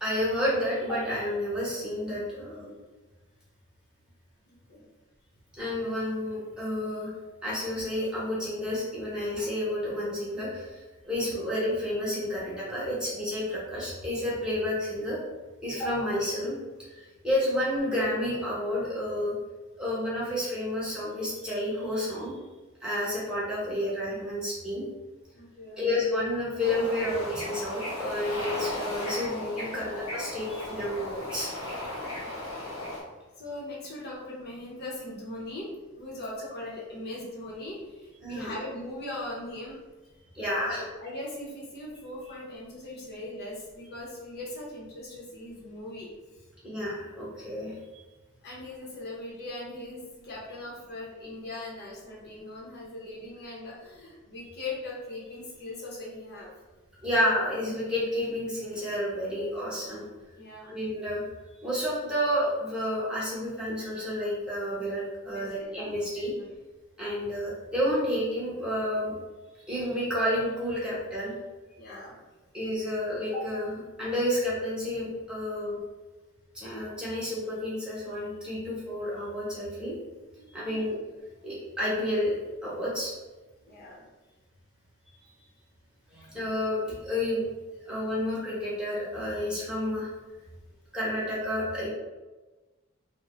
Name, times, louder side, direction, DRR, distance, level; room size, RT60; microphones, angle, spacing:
voice 1, 0.0-2.7 5.5-7.1 7.4-15.2 15.6-16.6 16.9-19.3 19.8-22.3 22.8-24.8 25.8-31.5 38.2-38.5 40.3-40.8 46.6-47.7 57.0-60.0 60.7-61.2 61.6-66.3 67.0-69.1 69.6-71.3 72.5-75.8 76.5-80.0 80.5-81.0 81.4-82.4 82.6-83.1 86.1-87.4 87.8-90.1 90.9-91.9, left 1 dB, 5° right, -8 dB, 0.9 m, -30 dB
voice 2, 4.5-4.8 25.3-25.8 32.2-32.6 33.4-35.7 35.9-39.8 40.6-46.1 48.4-56.5 60.1-60.7 65.2-66.5 71.8-72.2 80.4-80.9 83.7-84.0, left 2 dB, 50° left, -4 dB, 0.7 m, -40 dB
Bird / Ocean, 26.6-33.0, left 1 dB, 85° left, 0.8 m, -36 dB
2.8 x 2.0 x 2.9 m, 1.2 s
head